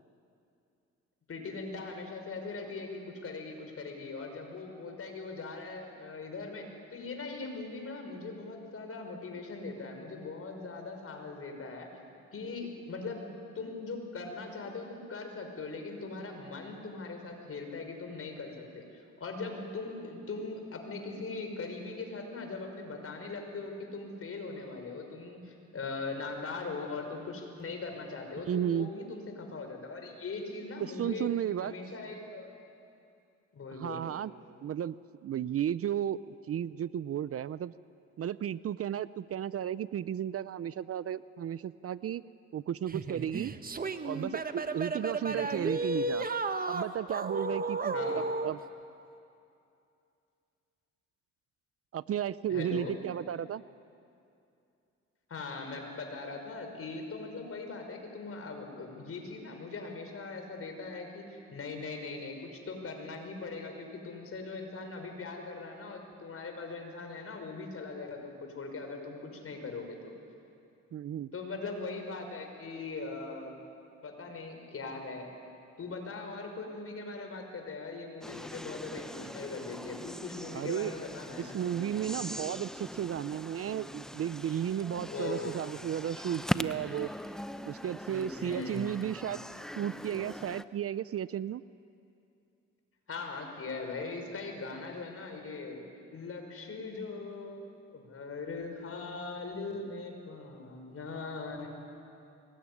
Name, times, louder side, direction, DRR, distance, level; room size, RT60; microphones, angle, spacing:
voice 1, 1.3-6.6 6.9-11.9 12.3-13.3 13.6-31.3 31.6-32.5 33.5-34.1 45.2-45.6 47.9-48.3 52.5-53.0 55.3-70.1 71.3-73.5 74.0-75.3 75.8-81.6 85.1-85.8 88.3-88.9 93.1-95.8 96.1-101.7, left 3 dB, 50° left, 4 dB, 5.5 m, -40 dB
voice 2, 28.5-28.9 30.8-31.7 33.7-34.3 34.6-35.0 35.2-37.7 38.2-42.3 42.5-43.5 44.0-46.3 46.7-48.6 51.9-53.6 70.9-71.3 80.5-80.9 81.4-87.1 87.7-89.4 89.8-91.6, right 10 dB, 50° right, 17 dB, 0.6 m, -34 dB
sound 1, 42.9-48.6, right 3 dB, 30° right, 1.4 m, -33 dB
sound 2, 78.2-90.6, equal, ahead, 0.8 m, -41 dB
24.5 x 21.0 x 9.9 m, 2.6 s
cardioid pair, 90°, 30 cm